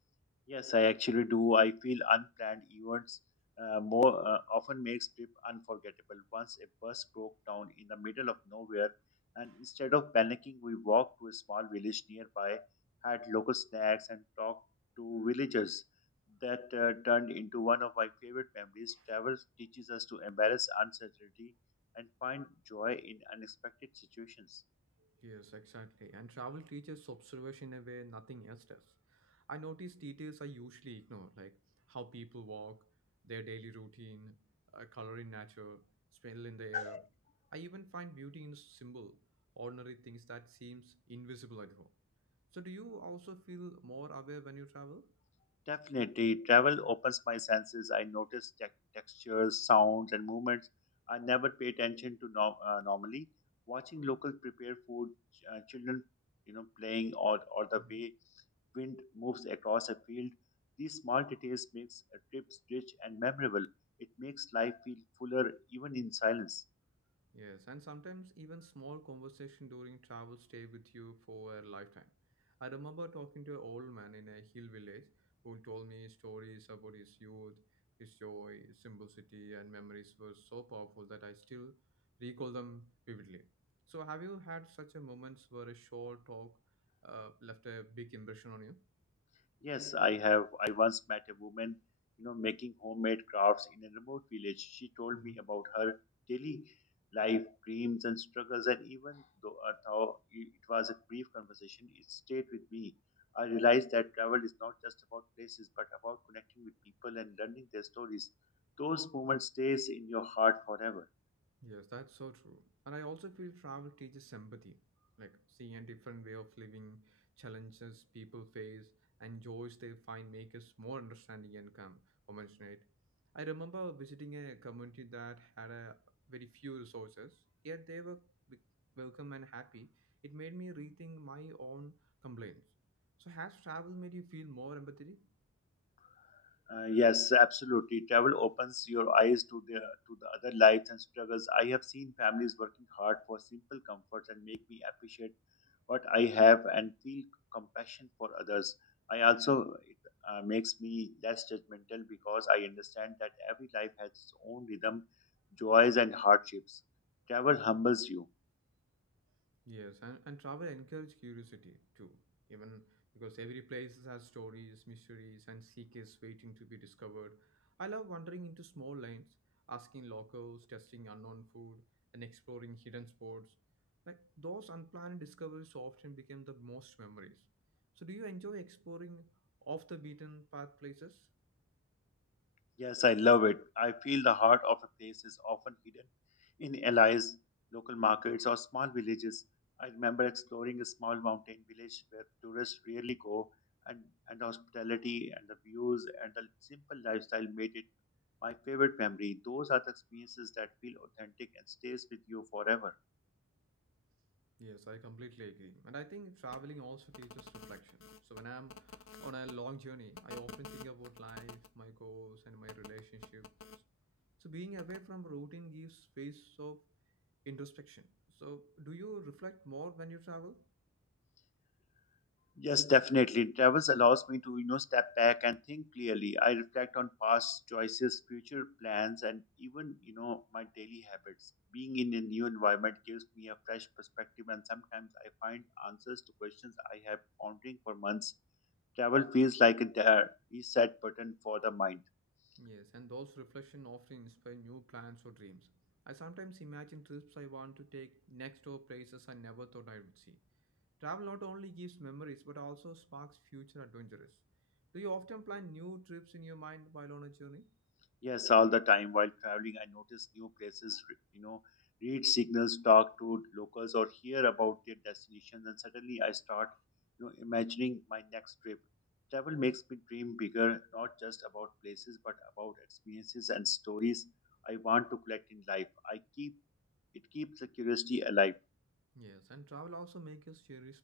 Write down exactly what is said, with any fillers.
Yes, I actually do. I feel unplanned events uh, more uh, often makes trip unforgettable. Once a bus broke down in the middle of nowhere, and instead of panicking, we walked to a small village nearby, had local snacks, and talked to villagers. That uh, turned into one of my favorite memories. Travel teaches us to embrace uncertainty and find joy in unexpected situations. Yes, exactly. And travel teaches observation in a way nothing else does. I notice details I usually ignore, like how people walk, their daily routine, uh, color in nature, smell in the air. I even find beauty in simple, ordinary things that seems invisible at home. So, do you also feel more aware when you travel? Definitely, travel opens my senses. I notice te- textures, sounds, and movements I never pay attention to no- uh, normally. Watching locals prepare food, ch- uh, children, you know, playing, or or the Mhm. way wind moves across a field. These small details makes a trips rich and memorable. It makes life feel fuller even in silence. Yes, and sometimes even small conversation during travel stay with you for a lifetime. I remember talking to an old man in a hill village who told me stories about his youth, his joy, his simplicity, and memories were so powerful that I still recall them vividly. So, have you had such a moments where a short talk uh, left a big impression on you? Yes, I have. I once met a woman, you know, making homemade crafts in a remote village. She told me about her daily life, dreams, and struggles, and even though, uh, though it was a brief conversation, it stayed with me. I realized that travel is not just about places, but about connecting with people and learning their stories. Those moments stays in your heart forever. Yes, that's so true. And I also feel travel teaches empathy, like seeing a different way of living, challenges people face, and joys they find make us more understanding and com- compassionate. I remember visiting a community that had a very few resources, yet they were w- welcome and happy. It made me rethink my own complaints. So, has travel made you feel more empathetic? Uh, yes, absolutely. Travel opens your eyes to the to the other lives and struggles. I have seen families working hard for simple comforts and make me appreciate what I have and feel compassion for others. I also it uh, makes me less judgmental because I understand that every life has its own rhythm, joys and hardships. Travel humbles you. Yes, and, and travel encourage curiosity too, even because every place has stories, mysteries, and secrets waiting to be discovered. I love wandering into small lanes, asking locals, testing unknown food, and exploring hidden spots. Like those unplanned discoveries often become the most memories. So, do you enjoy exploring off the beaten path places? Yes, I love it. I feel the heart of a place is often hidden in allies, local markets, or small villages. I remember exploring a small mountain village where tourists rarely go, and, and the hospitality and the views and the simple lifestyle made it my favorite memory. Those are the experiences that feel authentic and stays with you forever. Yes, I completely agree. And I think traveling also teaches reflection. So when I'm on a long journey, I often think about life, my goals, and my relationships. So being away from routine gives space of introspection. So do you reflect more when you travel? Yes, definitely. Travels allows me to, you know, step back and think clearly. I reflect on past choices, future plans, and even, you know, my daily habits. Being in a new environment gives me a fresh perspective, and sometimes I find answers to questions I have pondering for months. Travel feels like a da- reset button for the mind. Yes, and those reflections often inspire new plans or dreams. I sometimes imagine trips I want to take next or places I never thought I would see. Travel not only gives memories but also sparks future adventures. Do you often plan new trips in your mind while on a journey? Yes, all the time while traveling, I notice new places, re- you know, read signals, talk to locals, or hear about their destinations, and suddenly I start, you know, imagining my next trip. Travel makes me dream bigger, not just about places, but about experiences and stories I want to collect in life. I keep it keeps the curiosity alive. Yes, and travel also makes us cherish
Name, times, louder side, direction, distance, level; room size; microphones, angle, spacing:
voice 1, 0.5-3.2 3.6-5.8 6.1-6.6 6.8-8.9 9.4-12.7 13.0-14.6 15.0-15.8 16.4-21.1 21.4-21.5 22.0-23.5 24.2-24.6 36.7-37.0 45.7-48.7 49.1-50.6 51.1-53.3 53.7-55.1 55.4-56.0 56.5-58.1 58.7-60.3 60.8-62.0 62.3-62.4 62.7-63.7 64.2-66.6 89.6-91.8 92.2-96.0 96.3-96.6 97.1-101.8 102.1-102.9 103.3-106.2 106.6-106.7 107.0-108.3 108.8-111.0 136.7-140.0 140.2-145.3 145.9-148.7 149.1-149.8 150.2-155.0 155.6-156.8 157.3-158.3 182.8-185.7 186.6-187.4 187.7-189.4 189.8-193.5 193.9-195.4 195.7-196.5 196.9-197.7 198.4-201.3 201.8-202.9 222.6-231.3 231.7-238.3 239.0-242.0 258.2-261.6 262.0-266.7 267.2-268.8 269.3-272.7 273.1-274.3 274.7-276.5 277.3-278.6, left 5 dB, 35° left, 0.5 m, -33 dB
voice 2, 25.0-31.6 31.9-32.9 33.2-34.4 34.7-35.9 36.2-37.1 37.5-39.2 39.6-41.9 42.5-45.1 57.7-58.0 67.3-72.1 72.6-75.1 75.4-77.7 78.0-81.8 82.2-83.5 83.9-86.6 87.0-88.8 95.1-95.4 111.6-114.8 115.2-122.0 122.3-122.8 123.3-126.0 126.3-127.4 127.6-128.6 129.0-129.9 130.2-131.9 132.2-132.7 133.2-135.3 159.7-162.2 162.5-169.3 169.7-171.8 172.1-173.5 174.1-177.5 178.0-179.3 179.6-181.3 204.6-208.0 208.3-213.5 214.4-216.8 217.5-220.6 242.6-245.7 246.1-250.4 251.0-254.4 254.9-257.7 279.1-281.0, right 3 dB, 90° right, 1.1 m, -47 dB
sound 1, 206.5-206.6 207.1-209.5 210.1-211.7 212.7-213.8 214.8-215.0, left 4 dB, 75° left, 0.9 m, -51 dB
7.8 x 5.9 x 5.9 m
head